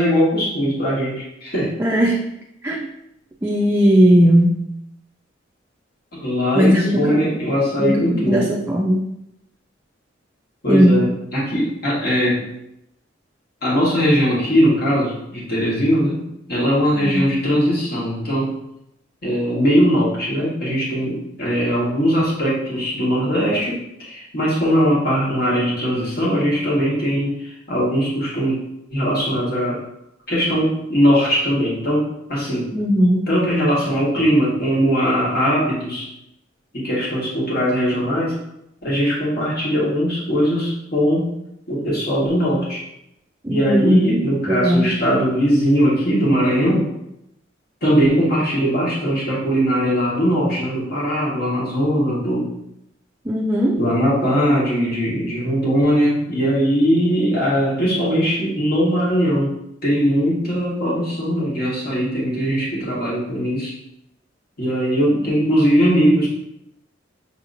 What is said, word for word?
um bom cuscuz pra gente. E... Lá Mas eu eles nunca, comem o açaí nunca com vi tudo. dessa forma. Pois Eu, é. Aqui, a, é, a nossa região aqui, no caso, de Teresina, né? Ela é uma região de transição. Então, é meio norte, né? A gente tem é, alguns aspectos do Nordeste, mas como é uma, par- uma área de transição, a gente também tem alguns costumes relacionados à questão norte também. Então, assim, uhum, tanto em relação ao clima como a hábitos e questões culturais regionais, a gente compartilha algumas coisas com o pessoal do norte. E aí, uhum, no caso, o legal. estado vizinho aqui do Maranhão também compartilha bastante da culinária lá do norte, né? Do Pará, do Amazonas, do, do Uhum, Amapá, de, de, de Rondônia. E aí, ah, principalmente no Maranhão, tem muita produção, né, de açaí, tem muita gente que trabalha com isso. E aí eu tenho inclusive amigos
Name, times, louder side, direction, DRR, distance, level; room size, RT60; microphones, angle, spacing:
voice 1, 0.0-1.7 6.1-8.5 10.6-12.5 13.6-16.2 16.5-18.6 19.2-28.6 28.9-29.8 30.3-32.7 33.3-36.1 36.7-38.4 38.8-41.3 41.7-42.8 43.5-46.9 47.8-52.5 53.8-59.5 59.8-63.7 64.6-66.3, equal, 55° left, -6 dB, 1.5 m, -20 dB
voice 2, 1.8-2.3 2.6-2.9 3.4-4.6 6.5-7.2 7.8-9.0 10.7-11.0 16.9-17.3 32.7-33.3 43.4-44.9 53.3-53.8, equal, 15° right, -1 dB, 0.3 m, -17 dB
5.5 x 2.9 x 2.6 m, 0.82 s
head